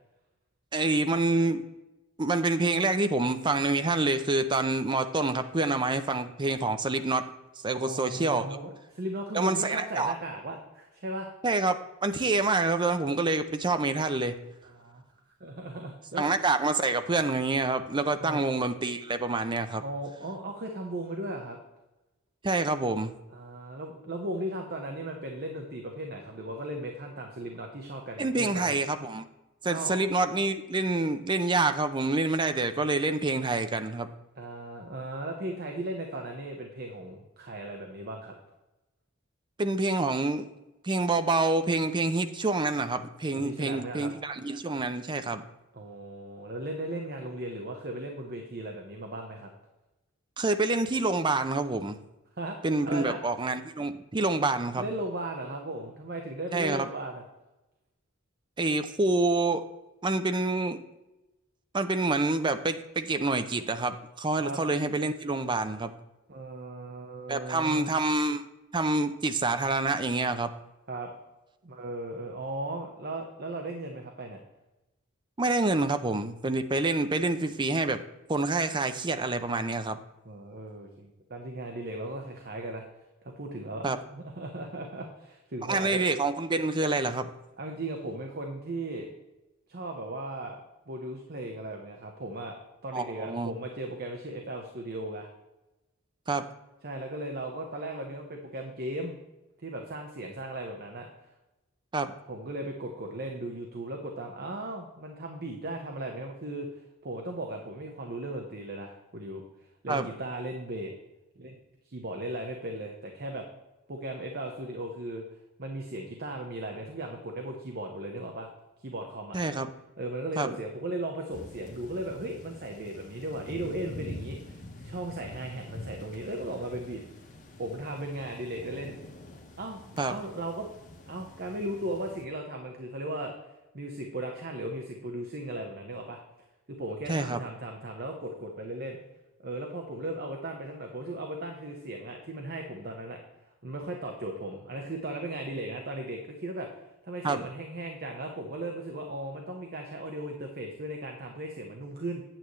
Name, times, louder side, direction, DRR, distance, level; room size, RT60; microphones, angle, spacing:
voice 1, 0.7-1.6 2.2-7.3 7.6-8.4 9.3-10.1 11.4-14.4 16.2-19.8 22.4-23.1 28.2-29.3 29.6-34.1 39.6-40.5 40.8-45.4 50.4-52.0 52.6-54.8 56.5-56.9 58.6-59.6 60.0-60.8 61.7-65.9 67.3-68.4 68.7-70.5 75.4-78.0 78.3-80.0 83.8-84.0 85.7-87.3 92.9-93.6 96.3-96.5 101.9-102.1 109.9-110.1 119.3-119.7 120.4-120.5 130.0-130.1 137.1-137.4 147.2-147.4, right 2 dB, 25° right, 9 dB, 0.6 m, -27 dB
voice 2, 7.7-8.7 9.0-11.3 14.6-15.0 15.4-16.3 18.1-18.4 19.8-21.6 23.3-28.8 29.7-29.9 34.4-38.4 43.3-44.1 45.7-49.5 52.4-53.2 54.8-57.2 64.4-64.6 66.3-67.9 70.9-71.1 71.6-74.4 80.2-82.8 83.2-86.0 87.6-89.1 89.7-90.6 90.9-92.6 92.8-95.3 96.8-99.2 99.6-101.3 102.3-106.7 107.0-109.4 109.8-110.9 111.4-111.6 111.8-113.4 113.9-115.2 115.6-118.5 118.8-119.4 120.0-127.0 127.6-129.0 129.6-130.7 131.1-133.3 133.7-136.2 136.7-139.0 139.4-143.2 143.6-146.7 147.0-152.2, right 1 dB, 50° right, 2 dB, 1.0 m, -37 dB
sound 1, 121.3-132.2, left 1 dB, 40° left, 1.1 m, -45 dB
8.9 x 8.5 x 3.1 m, 1.0 s
head